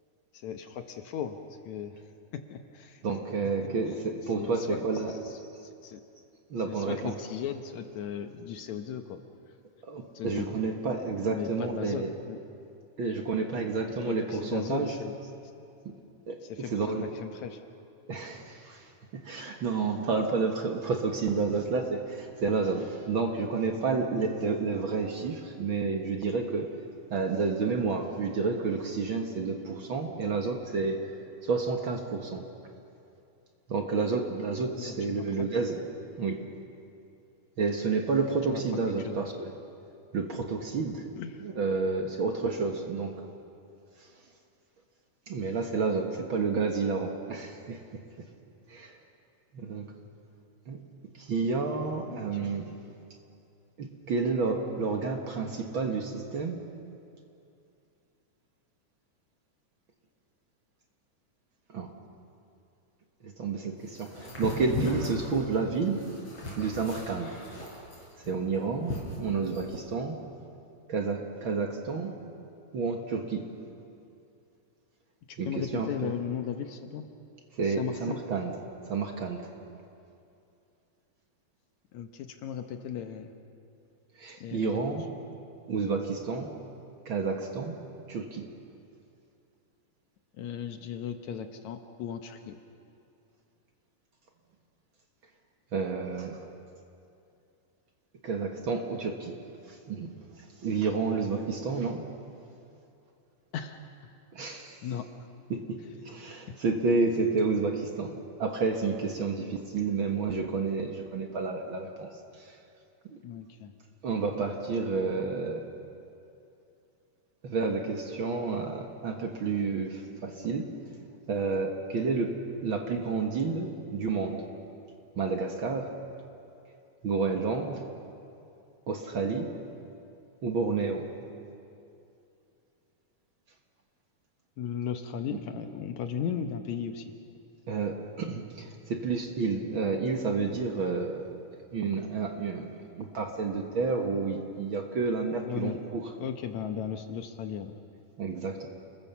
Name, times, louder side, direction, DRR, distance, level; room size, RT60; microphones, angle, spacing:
voice 1, 0.3-1.4 1.7-2.0 2.3-3.0 3.6-3.7 4.3-6.0 6.7-9.2 10.1-10.6 11.2-12.4 14.0-15.2 16.4-17.6 34.7-35.5 38.5-39.3 41.2-41.4 52.1-52.6 75.4-77.0 77.6-78.2 81.9-83.3 84.4-85.0 90.4-92.6 103.5-103.9 104.5-105.1 109.4-109.6 113.2-113.7 134.6-137.1 145.5-145.8 146.2-147.7, left 8 dB, 70° left, 7 dB, 2.2 m, -37 dB
voice 2, 3.0-5.2 6.5-7.1 9.8-12.1 13.0-14.9 15.8-15.9 16.3-16.4 16.7-17.1 18.1-26.7 27.1-31.0 31.4-32.4 33.7-35.8 36.2-36.4 37.6-39.5 40.1-41.0 41.4-43.1 45.3-47.8 48.7-49.0 49.5-49.9 50.7-50.8 51.2-52.7 53.8-56.6 61.7-61.9 63.2-66.0 66.6-67.3 68.2-70.2 70.9-72.1 72.7-73.4 75.4-76.1 77.6-78.5 78.9-79.5 84.2-85.1 85.7-86.5 87.0-87.8 88.1-88.5 95.7-96.4 98.2-99.4 99.7-100.1 100.6-102.0 104.3-104.8 105.5-105.8 106.0-112.1 112.4-112.5 113.1-113.2 114.0-115.6 117.4-120.7 121.3-122.3 122.6-124.4 125.2-125.9 127.0-127.8 128.9-129.5 130.4-131.1 137.7-141.3 141.7-146.1 148.2-148.7, right 4 dB, 50° right, 3 dB, 1.8 m, -30 dB
sound 1, 63.9-69.7, left 2 dB, 50° left, 6.8 m, -37 dB
30.0 x 21.0 x 7.0 m, 2.6 s
omnidirectional pair, 3.6 m